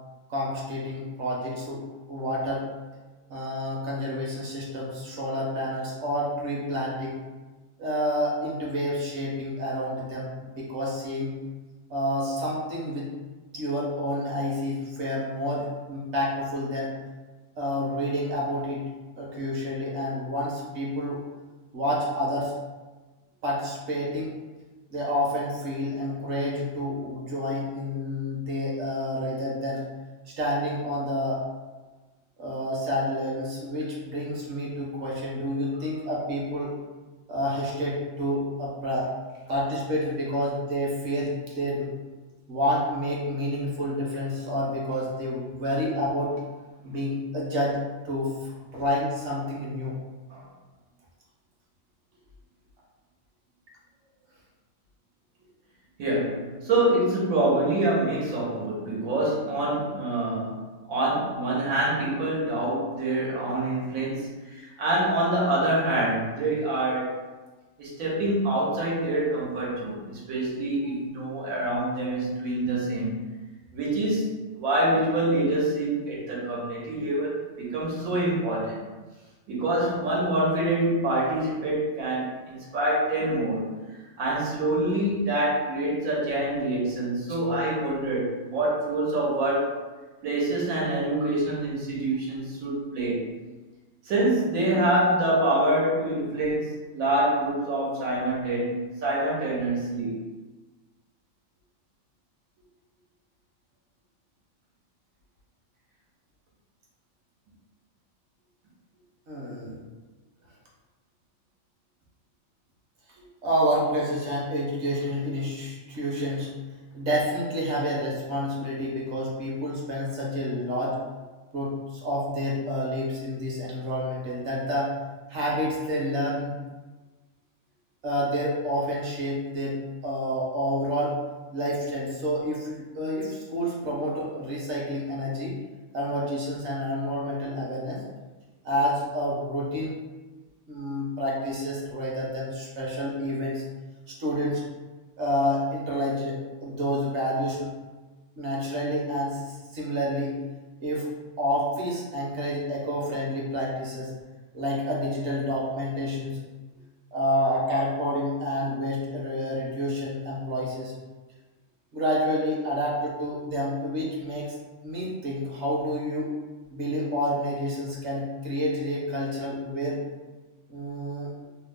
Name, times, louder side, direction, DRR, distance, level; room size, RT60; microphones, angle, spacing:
voice 1, 0.3-1.8 2.1-2.7 3.3-7.2 7.8-11.3 11.9-13.1 13.5-16.9 17.6-18.8 19.2-21.2 21.7-22.5 23.4-24.3 24.9-29.8 30.4-31.4 32.4-36.7 37.3-39.1 39.5-41.9 42.5-46.3 46.8-49.9 87.3-87.4 109.3-109.8 113.4-116.5 116.9-121.0 121.5-124.9 125.3-126.6 128.0-129.8 130.0-131.2 131.5-135.6 135.9-138.0 138.6-139.9 140.7-143.6 144.1-144.6 145.2-147.7 148.4-150.4 150.8-151.1 151.4-154.1 154.5-156.4 157.1-160.9 161.9-164.5 164.8-166.4 166.7-170.0 170.7-171.3, equal, 60° right, -4 dB, 1.0 m, -29 dB
voice 2, 56.0-60.6 60.9-67.2 67.8-73.3 73.7-78.8 79.5-83.7 84.2-89.7 90.2-93.3 94.0-100.2, right 1 dB, 90° right, -5 dB, 1.2 m, -26 dB
2.8 x 2.0 x 3.4 m, 1.2 s
omnidirectional pair, 1.4 m